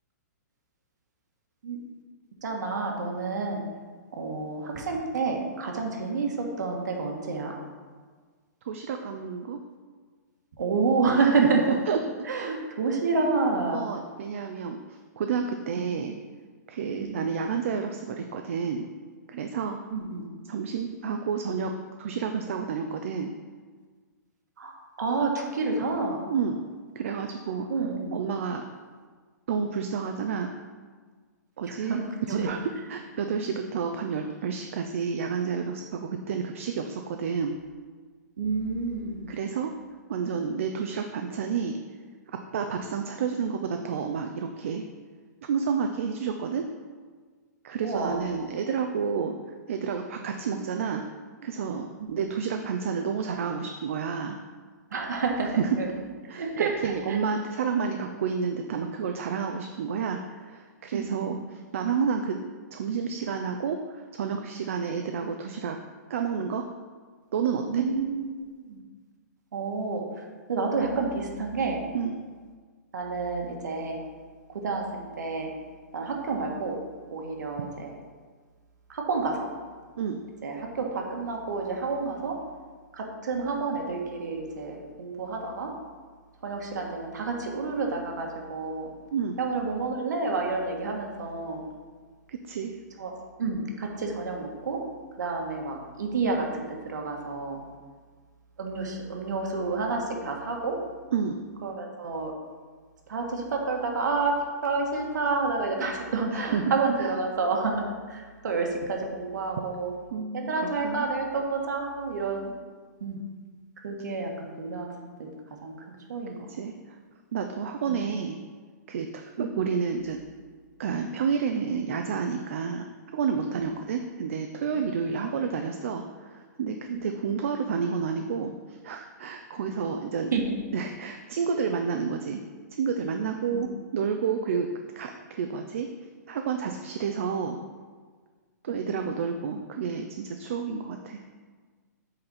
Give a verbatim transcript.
음. 있잖아, 너는 어, 학생 때 가장 재미있었던 때가 언제야? 도시락 싸먹는 거? 오, 도시락. 어, 왜냐하면 고등학교 때 그 나는 야간 자율학습을 했거든. 그래서 음, 음. 점심하고 저녁 도시락을 싸고 다녔거든. 아, 두 끼를 사? 응. 그래가지고 어, 엄마가 너무 불쌍하잖아. 뭐지? 여덟, 그치. 여덟 시부터 밤 열, 시까지 야간 자율학습하고 그때는 급식이 없었거든. 음, 그래서 완전 내 도시락 반찬이 아빠 밥상 차려주는 것보다 더 막 이렇게 풍성하게 해주셨거든? 그래서 나는 우와. 애들하고, 애들하고 밥 같이 먹잖아. 그래서 내 도시락 반찬을 너무 자랑하고 싶은 거야. 그러니까 괜히 엄마한테 사랑 많이 받고 있는 듯한 막 그걸 자랑하고 싶은 거야. 그래서 음, 난 항상 그 점심시간하고 저녁 시간에 애들하고 도시락 까먹는 거? 너는 어때? 음. 어, 근데 나도 약간 비슷한 게 응, 나는 이제 고등학생 때 난 학교 말고 오히려 이제 학원 가서 응, 이제 학교 다 끝나고 이제 학원 가서 같은 학원 애들끼리 이제 공부하다가 저녁 시간 되면 다 같이 우르르 나가가지고 응. 야 오늘 뭐 먹을래? 막 이런 얘기 하면서 그치. 저 음, 같이 저녁 먹고 그 다음에 막 이디야 같은 데 들어가서 음료수, 음료수 하나씩 다 사고 응. 그러면서 다 같이 수다 떨다가 아 학교 가기 싫다 하다가 이제 다시 또 학원 들어가서 또 열 시까지 공부하고 응, 얘들아 잘 가 그렇구나. 내일 또 보자 이런 음, 그게 약간 고등학생 때 가장 큰 추억인 것 같아. 그치. 나도 음, 학원에 그 토- 우리는 이제 그러니까 평일에는 야자하니까 학원을 못 음, 다녔거든. 근데 토요일, 일요일 학원을 다녔어. 근데 그때 음. 공부하러 다닌 건 아니고 거기서 이제 친구들 만나는 거지. 친구들 만나고 음, 놀고 그리고 그, 가- 그 뭐지? 학원 자습실에서 또 애들하고 놀고 그게 진짜 추억인 것 같아.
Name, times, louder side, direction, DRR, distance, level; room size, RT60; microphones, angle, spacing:
voice 1, 2.4-3.6 4.1-7.6 10.6-11.8 12.3-13.8 15.8-15.9 17.0-17.3 19.9-20.3 24.6-24.7 25.0-26.2 27.7-28.1 31.7-32.0 32.4-32.5 38.4-39.4 47.8-48.2 54.9-55.9 56.3-57.2 60.9-61.3 67.7-68.8 69.5-70.0 70.5-71.8 72.9-74.0 74.5-75.5 75.9-76.8 77.1-77.9 78.9-79.5 80.4-82.4 82.9-85.7 86.4-88.9 89.4-91.6 93.0-93.1 93.4-94.8 95.2-97.6 98.6-100.8 101.6-102.3 103.1-104.4 104.6-109.9 110.3-112.5 113.0-113.2 113.8-114.9 115.2-115.3 115.6-115.7 116.1-116.4 117.9-118.0 119.4-119.7 123.5-123.6 126.9-127.0 129.6-129.7 130.3-130.6 133.5-133.7 138.7-138.8, right 4 dB, 75° right, 1 dB, 1.5 m, -29 dB
voice 2, 8.7-9.6 11.2-11.5 11.9-12.0 12.3-12.5 13.7-16.1 16.7-18.8 19.3-19.8 20.5-21.7 22.0-23.3 26.3-26.6 27.0-27.7 28.1-28.6 29.5-30.5 31.6-32.0 32.3-32.6 32.9-37.6 39.3-39.7 40.1-41.8 42.3-44.8 45.5-46.6 47.6-49.3 49.7-51.0 51.4-54.4 55.6-55.8 56.3-62.4 62.7-65.8 66.1-66.6 67.3-67.8 71.9-72.2 80.0-80.2 89.1-89.4 92.3-92.8 101.1-101.4 106.3-107.1 110.1-111.1 116.5-117.0 117.3-118.4 118.9-120.2 120.8-122.9 123.1-130.3 130.7-132.4 132.7-134.7 135.0-135.9 136.3-137.6 138.6-141.2, right 6 dB, 45° right, 5 dB, 0.4 m, -30 dB
7.8 x 4.0 x 4.2 m, 1.5 s
hypercardioid pair, 175°, 10 cm